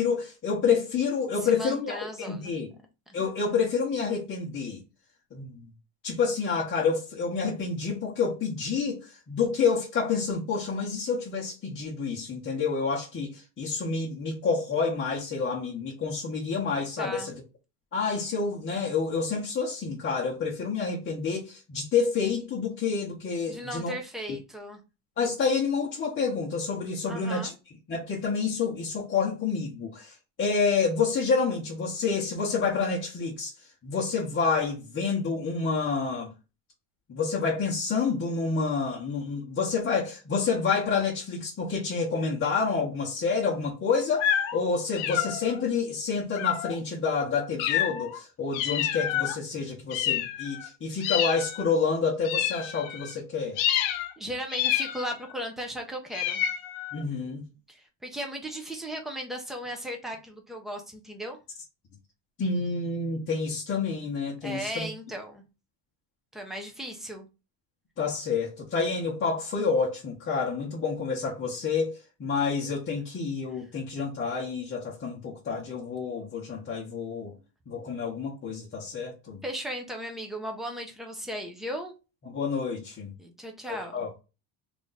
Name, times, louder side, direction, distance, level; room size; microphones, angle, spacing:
voice 1, 0.0-2.7 3.1-4.8 5.3-5.7 6.0-17.3 17.9-23.9 25.2-27.5 27.9-33.5 33.8-36.3 37.1-53.6 56.9-57.4 62.4-64.9 68.0-77.3 77.7-79.4 82.2-83.1 83.7-84.1, left 5 dB, 25° left, 0.9 m, -28 dB
voice 2, 1.4-2.8 3.1-3.2 17.0-17.3 23.5-24.8 27.1-27.5 54.2-56.4 57.7-61.4 64.4-65.4 66.3-67.3 79.4-81.9 83.2-84.1, equal, ahead, 0.3 m, -36 dB
sound 1, 44.2-44.6 44.9-45.6 46.4-46.8 47.6-48.2 48.5-49.4 49.9-50.7 51.0-51.7 52.2-53.2 53.6-54.1 54.5-55.3 56.1-57.0, left 10 dB, 70° left, 0.7 m, -28 dB
3.2 x 2.5 x 3.9 m
cardioid pair, 160°, 47 cm